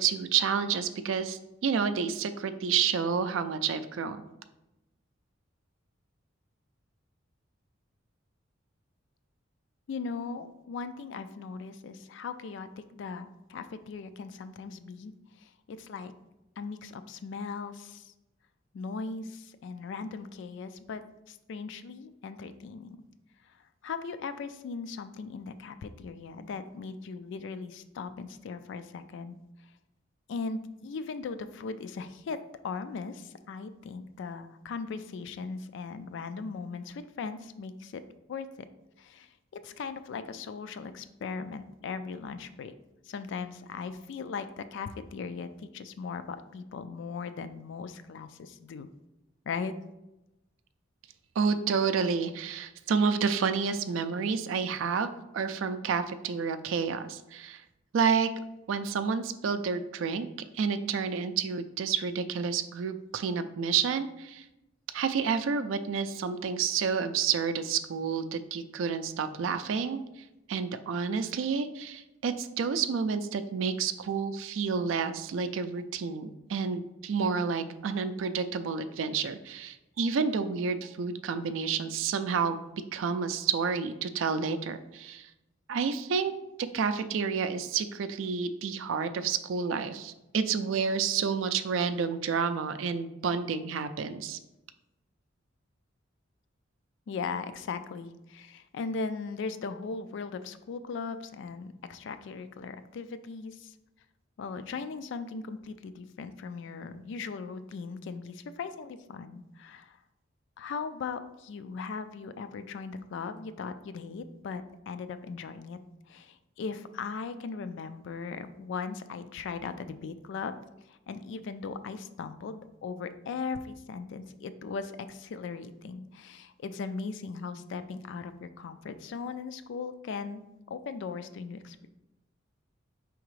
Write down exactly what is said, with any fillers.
to challenges because, you know, they secretly show how much I've grown. You know, one thing I've noticed is how chaotic the cafeteria can sometimes be. It's like a mix of smells, noise, and random chaos, but strangely entertaining. Have you ever seen something in the cafeteria that made you literally stop and stare for a second? And even though the food is a hit or miss, I think the conversations and random moments with friends makes it worth it. It's kind of like a social experiment every lunch break. Sometimes I feel like the cafeteria teaches more about people more than most classes do, right? Oh, totally. Some of the funniest memories I have are from cafeteria chaos. Like when someone spilled their drink and it turned into this ridiculous group cleanup mission. Have you ever witnessed something so absurd at school that you couldn't stop laughing? And honestly, it's those moments that make school feel less like a routine and more like an unpredictable adventure. Even the weird food combinations somehow become a story to tell later. I think the cafeteria is secretly the heart of school life. It's where so much random drama and bonding happens. Yeah, exactly. And then there's the whole world of school clubs and extracurricular activities. Well, joining something completely different from your usual routine can be surprisingly fun. How about you? Have you ever joined a club you thought you'd hate but ended up enjoying it? If I can remember, once I tried out a debate club, and even though I stumbled over every sentence, it was exhilarating. It's amazing how stepping out of your comfort zone in school can open doors to new experiences.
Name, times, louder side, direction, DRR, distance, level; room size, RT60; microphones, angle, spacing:
voice 1, 0.0-4.2 51.4-55.1 55.3-57.6 57.9-58.3 58.7-60.3 60.5-64.5 64.9-82.6 82.9-85.3 85.7-86.3 86.7-94.4, right 6 dB, 75° right, 10 dB, 0.4 m, -29 dB
voice 2, 9.9-16.1 16.6-18.1 18.7-23.0 23.5-29.4 30.3-32.4 32.6-38.0 38.3-38.5 39.0-39.3 39.6-42.7 43.0-48.9 49.5-49.7 97.1-103.7 104.4-110.0 110.6-115.8 116.1-120.5 120.9-130.4 130.7-131.9, left 5 dB, 65° left, 11 dB, 0.3 m, -38 dB
4.8 x 3.5 x 3.1 m, 0.95 s
head